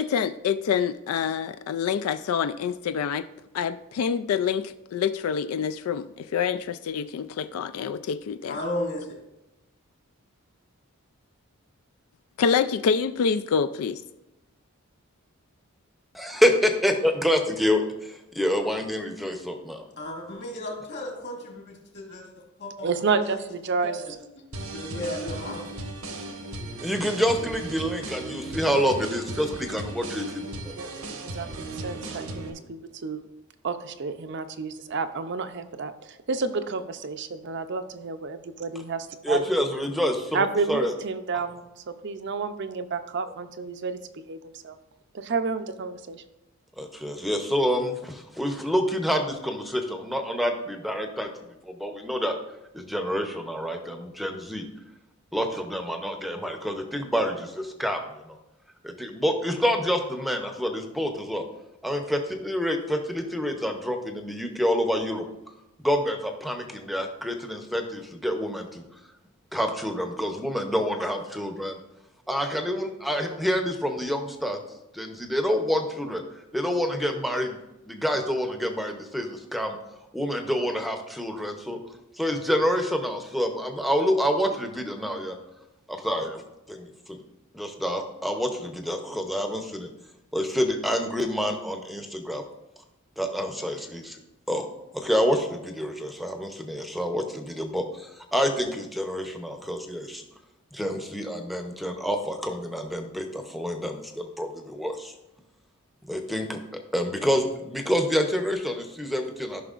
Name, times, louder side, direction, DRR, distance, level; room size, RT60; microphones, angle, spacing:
voice 1, 0.0-3.3 3.5-8.6 12.4-14.0, left 6 dB, 75° left, 12 dB, 0.3 m, -26 dB
voice 2, 8.5-9.2 20.0-22.3 22.6-22.9 23.2-23.4 23.8-24.1 24.5-25.8, left 1 dB, 50° left, -1 dB, 2.0 m, -34 dB
voice 3, 16.1-19.8 26.8-30.9 39.2-40.9 46.8-51.3 51.6-52.3 52.7-54.6 55.3-58.4 58.8-61.4 61.8-65.3 65.8-68.8 69.5-71.8 72.3-74.6 74.9-76.2 76.5-77.6 77.9-79.8 80.1-81.8 82.2-85.4 85.9-86.4 86.7-87.2 87.5-89.9 90.3-92.4 93.2-94.2 94.5-94.6 94.9-100.2 100.7-105.1 106.1-109.6, equal, ahead, 5 dB, 0.6 m, -27 dB
voice 4, 22.8-24.2 30.8-30.9 31.2-33.3 33.6-39.4 40.3-44.0 44.3-44.8 45.1-46.2, right 4 dB, 50° right, 10 dB, 0.5 m, -30 dB
sound 1, 24.5-32.5, right 2 dB, 85° right, 1.1 m, -36 dB
13.5 x 5.8 x 2.5 m, 0.95 s
head